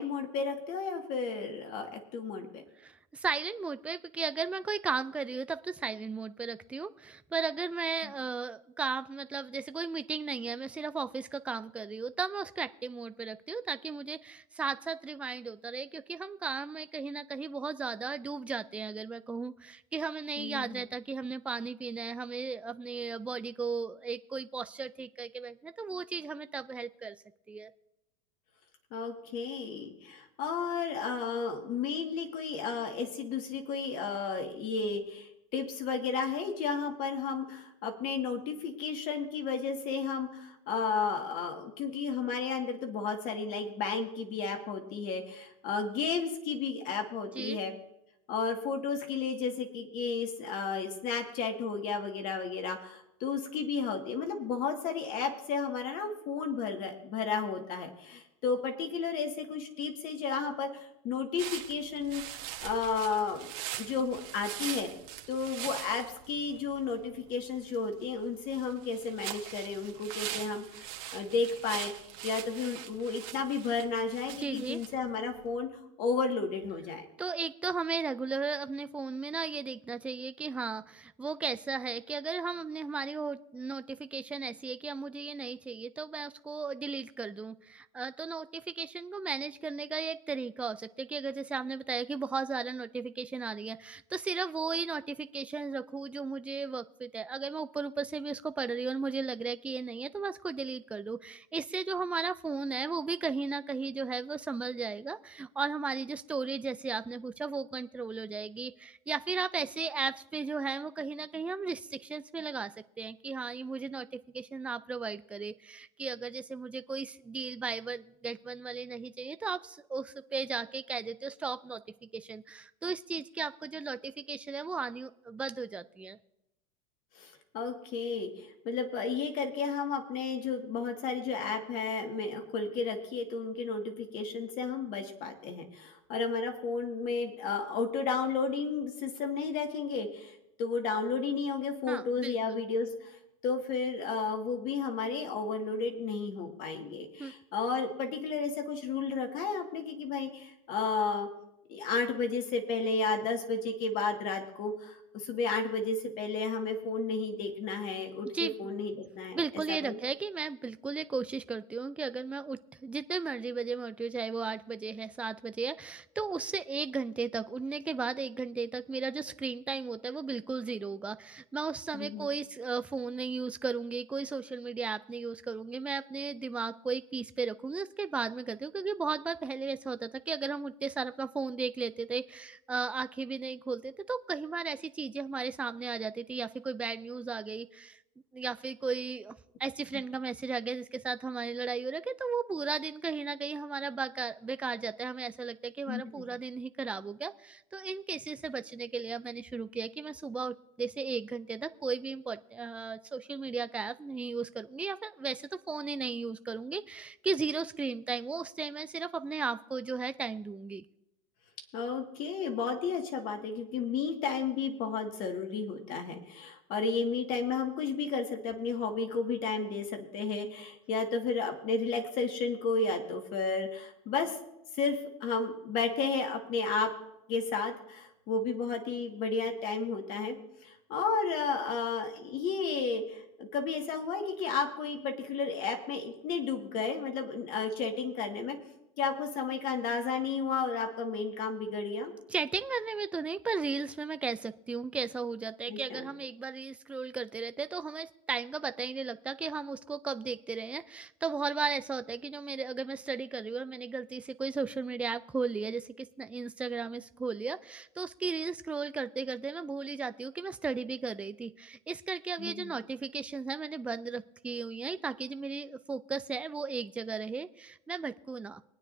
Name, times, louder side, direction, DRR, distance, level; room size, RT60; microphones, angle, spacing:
voice 1, 0.0-2.6 8.0-8.1 20.4-20.8 28.9-47.7 48.3-63.5 63.8-64.9 65.3-75.7 76.0-77.1 127.2-151.3 151.7-159.4 159.7-160.0 171.9-172.3 195.9-196.3 211.7-224.4 224.8-226.9 227.3-230.4 230.6-238.6 239.0-242.1 245.7-246.1 262.4-262.7, left 5 dB, 45° left, 4 dB, 1.9 m, -33 dB
voice 2, 2.8-27.2 27.5-27.7 47.3-47.6 74.4-74.8 77.2-112.7 113.0-121.8 122.1-126.2 141.9-142.6 147.2-147.3 158.3-158.5 159.3-188.0 188.3-189.3 189.6-210.8 242.3-268.6, right 4 dB, 5° right, 10 dB, 0.3 m, -35 dB
sound 1, 61.4-75.6, right 14 dB, 55° right, 1.3 m, -43 dB
24.0 x 9.4 x 2.7 m, 0.87 s
supercardioid pair, 145°, 20 cm